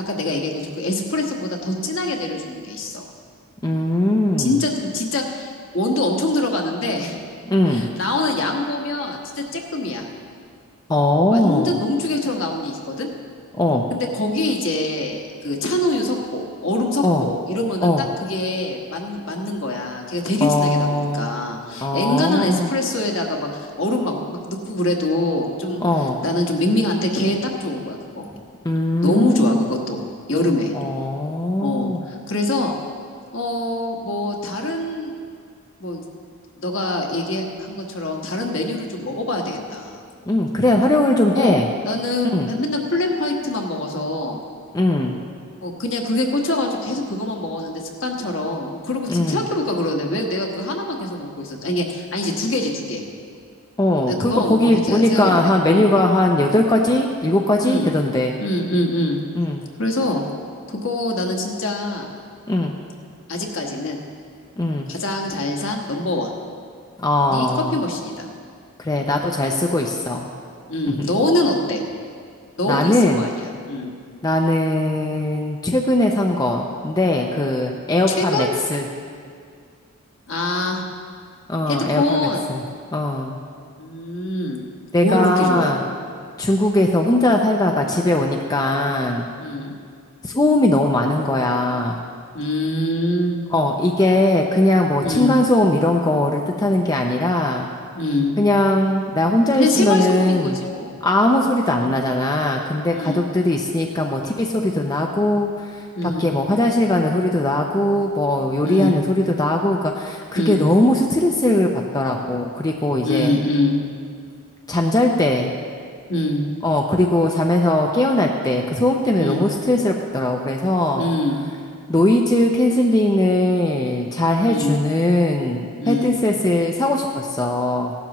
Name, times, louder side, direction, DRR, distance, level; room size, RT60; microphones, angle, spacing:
voice 1, 0.1-3.0 4.4-7.2 7.7-10.1 11.3-13.1 13.9-25.8 26.2-28.3 29.0-30.0 30.3-30.7 31.6-32.7 33.3-35.1 35.8-36.0 36.6-40.0 41.3-41.6 41.8-44.4 45.6-53.0 54.0-55.9 57.6-57.9 58.4-59.2 59.8-60.2 60.7-62.1 63.3-64.0 64.9-66.3 67.3-68.3 69.0-69.1 70.7-71.8 72.6-73.9 78.1-78.5 80.3-80.8 81.7-82.5 83.8-84.6 85.0-85.7 89.4-89.7 92.3-93.4 95.0-95.3 97.9-98.3 99.6-101.0 101.8-102.0 102.9-103.2 105.9-106.2 108.6-109.0 110.3-110.6 113.0-113.8 116.1-116.4 119.2-119.4 121.0-121.4 124.5-124.8 125.8-126.2, left 1 dB, 60° left, 1 dB, 1.3 m, -24 dB
voice 2, 3.6-4.6 7.5-7.9 10.9-11.8 13.6-13.9 17.0-17.3 17.8-18.0 20.4-21.3 21.8-22.7 25.8-26.2 28.6-29.6 30.7-32.0 40.3-41.6 42.2-42.5 44.7-45.2 49.1-49.5 53.8-58.4 59.3-59.6 62.5-62.7 64.6-64.9 67.0-67.8 68.8-70.3 71.0-71.1 72.7-73.2 74.2-78.8 81.5-82.6 82.9-83.4 84.9-85.8 86.4-89.3 90.2-92.0 93.5-97.7 98.4-100.6 101.0-113.3 114.7-115.5 116.6-121.1 121.9-127.9, left 1 dB, 15° left, 2 dB, 0.5 m, -19 dB
16.5 x 12.0 x 3.0 m, 2.2 s
head